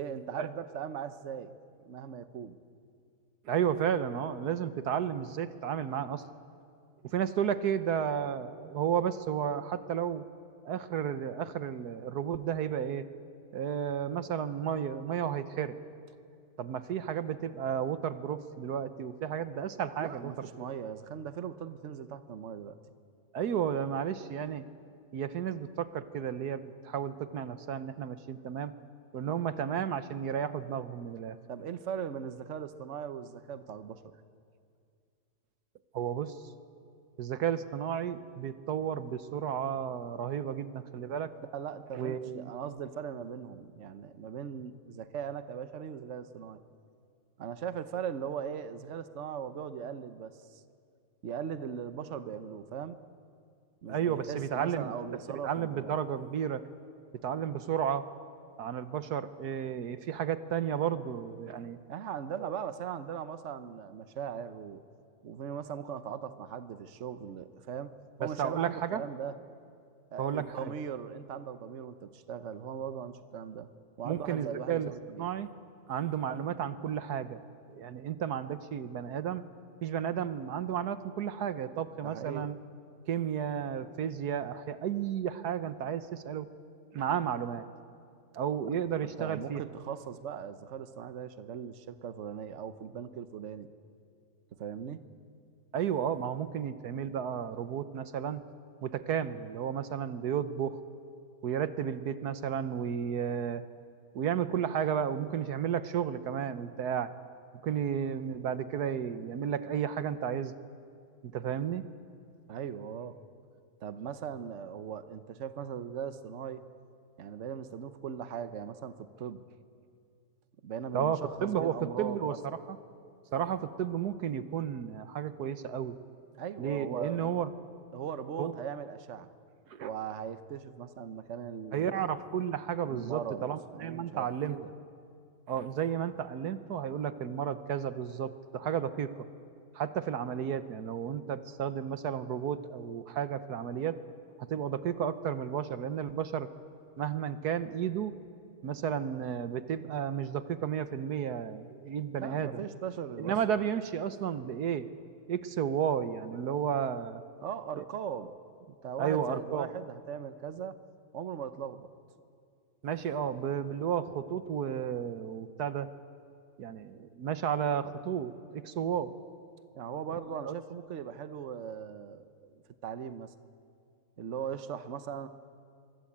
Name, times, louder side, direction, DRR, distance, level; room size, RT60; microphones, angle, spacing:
voice 1, 0.0-1.5 1.8-2.6 20.0-22.8 31.5-34.0 41.5-46.6 47.4-50.6 51.2-53.0 53.8-55.9 61.9-64.8 65.2-67.9 68.2-69.4 70.1-73.7 74.0-75.2 82.0-82.5 89.2-93.7 94.6-95.0 112.5-113.2 113.8-116.6 117.2-119.4 120.6-122.4 126.4-127.3 127.9-129.3 129.8-132.1 132.9-134.7 152.2-153.3 157.4-158.3 158.8-160.8 161.1-161.9 169.7-173.3 174.2-175.3, right 8 dB, 55° right, 11 dB, 1.2 m, -39 dB
voice 2, 3.4-6.2 7.0-10.2 10.6-13.1 13.5-15.8 16.6-20.3 23.3-24.6 25.1-28.7 29.1-31.4 35.9-36.3 37.2-41.3 42.0-42.4 53.9-54.9 55.3-56.6 57.2-58.1 58.6-61.8 62.4-62.5 68.2-69.0 70.2-70.7 74.0-75.5 75.9-77.4 77.7-79.4 79.8-82.6 83.1-86.5 86.9-87.7 88.4-89.6 95.7-98.4 98.8-100.8 101.4-103.6 104.1-107.1 107.6-110.5 111.2-111.8 120.9-122.8 123.3-126.0 126.6-127.5 128.4-128.5 129.7-129.9 131.7-134.6 135.5-139.1 139.7-144.0 144.4-146.5 147.0-148.1 148.6-152.6 153.2-154.9 155.3-157.2 157.7-157.8 159.0-159.7 162.8-165.9 166.6-169.1 170.4-170.5, right 9 dB, 80° right, 11 dB, 1.5 m, -32 dB
24.5 x 23.5 x 8.7 m, 2.3 s
omnidirectional pair, 1.7 m